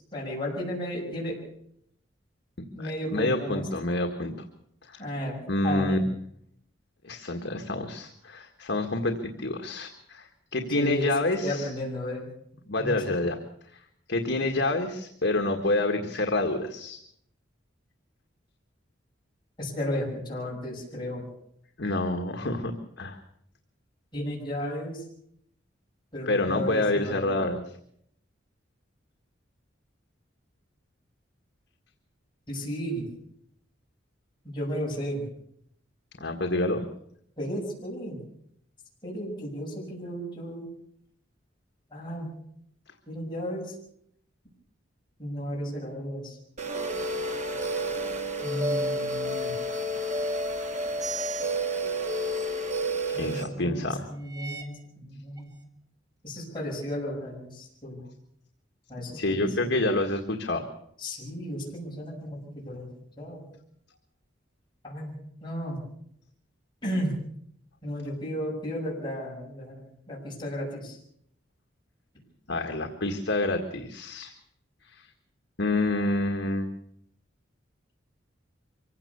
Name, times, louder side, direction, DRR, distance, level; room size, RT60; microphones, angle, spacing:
voice 1, 0.1-1.4 2.7-3.6 5.0-6.1 10.8-12.3 12.8-13.2 19.6-21.2 24.1-25.0 26.1-27.5 32.5-33.1 34.4-35.3 37.4-38.2 39.0-40.7 41.9-42.3 43.1-43.7 45.2-46.4 48.4-49.5 53.1-55.5 56.2-58.1 58.9-59.8 61.0-62.9 63.2-63.5 64.8-65.2 65.4-65.8 66.8-67.2 67.8-71.0, equal, 25° left, -4 dB, 6.6 m, -34 dB
voice 2, 2.8-4.3 4.9-5.0 5.5-6.0 7.0-11.7 12.7-13.4 13.7-13.8 14.1-17.0 21.8-23.2 26.3-27.6 36.2-36.9 53.2-54.1 59.2-60.6 72.5-74.3 74.9-75.1 75.6-76.7, left 2 dB, 65° left, 4 dB, 1.7 m, -28 dB
sound 1, 46.6-53.4, right 1 dB, 40° right, 1.6 m, -30 dB
sound 2, 51.0-51.4 52.3-52.5 53.4-53.5 54.2-54.6 55.4-55.5, right 4 dB, 20° right, 2.6 m, -37 dB
24.5 x 16.5 x 7.0 m, 0.72 s
head